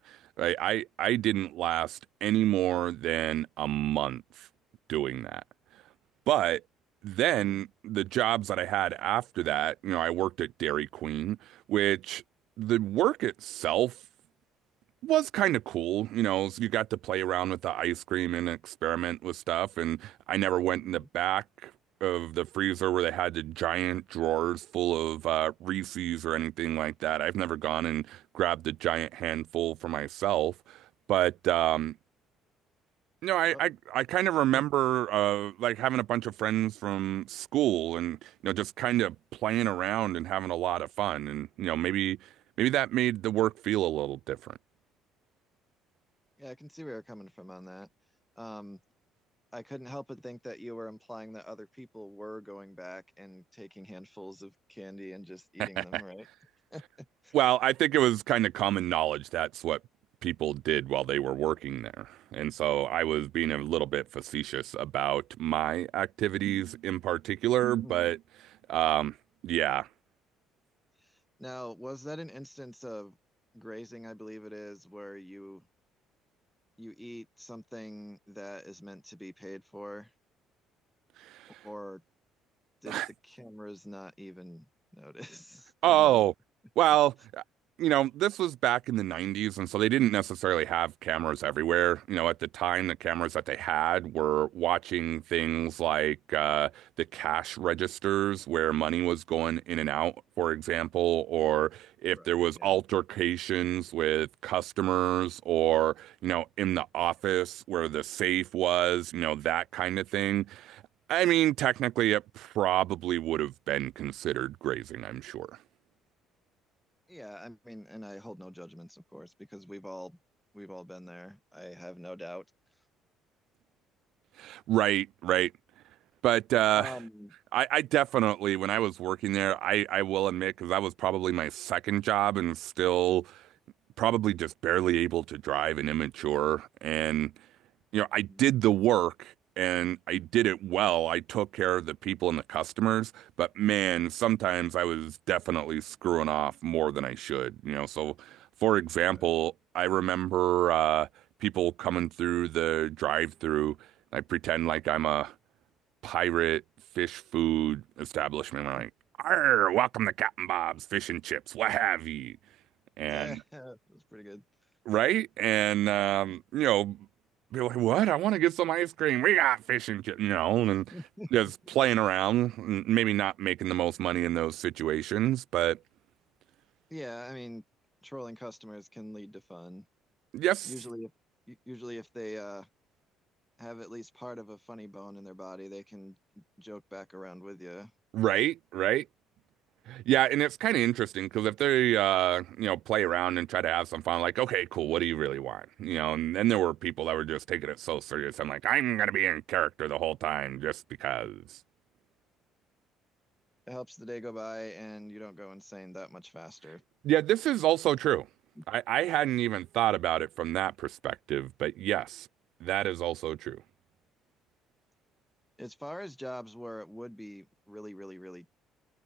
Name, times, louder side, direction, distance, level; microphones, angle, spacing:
voice 1, 0.4-4.2 4.9-5.4 6.3-6.6 7.0-11.4 11.7-12.2 12.6-13.9 15.0-21.7 22.0-30.8 31.1-31.9 33.2-39.1 39.4-42.2 42.6-44.5 55.6-56.0 57.3-59.8 60.2-68.2 68.7-69.1 69.4-69.9 82.9-83.1 85.8-86.3 86.8-87.4 87.8-110.8 111.1-115.5 124.4-125.5 126.2-126.9 127.5-133.4 134.0-137.3 137.9-151.1 151.4-153.7 154.1-155.3 156.0-156.6 156.9-158.9 159.2-162.3 163.0-163.4 164.8-167.0 167.5-170.9 171.3-171.5 171.7-175.8 180.3-180.7 188.1-189.0 189.9-201.4 207.0-208.3 208.7-212.3 212.6-213.6, right 14 dB, 65° right, 1.4 m, -28 dB
voice 2, 20.8-21.1 33.4-33.6 34.5-34.6 46.4-47.9 48.4-48.8 49.5-56.3 56.7-57.4 67.8-68.1 71.4-73.2 73.5-75.6 76.8-80.1 81.6-82.0 82.8-86.2 86.9-87.0 102.1-102.8 117.1-120.2 120.5-122.4 126.7-127.3 138.3-138.6 149.0-149.4 158.7-158.8 163.1-164.4 166.3-166.4 170.9-171.5 176.9-177.6 178.0-179.9 180.6-181.1 181.5-182.7 183.6-187.9 201.2-201.3 203.7-206.8 208.6-208.7 215.6-218.5, equal, ahead, 4.4 m, -44 dB
hypercardioid pair, 50°, 0 cm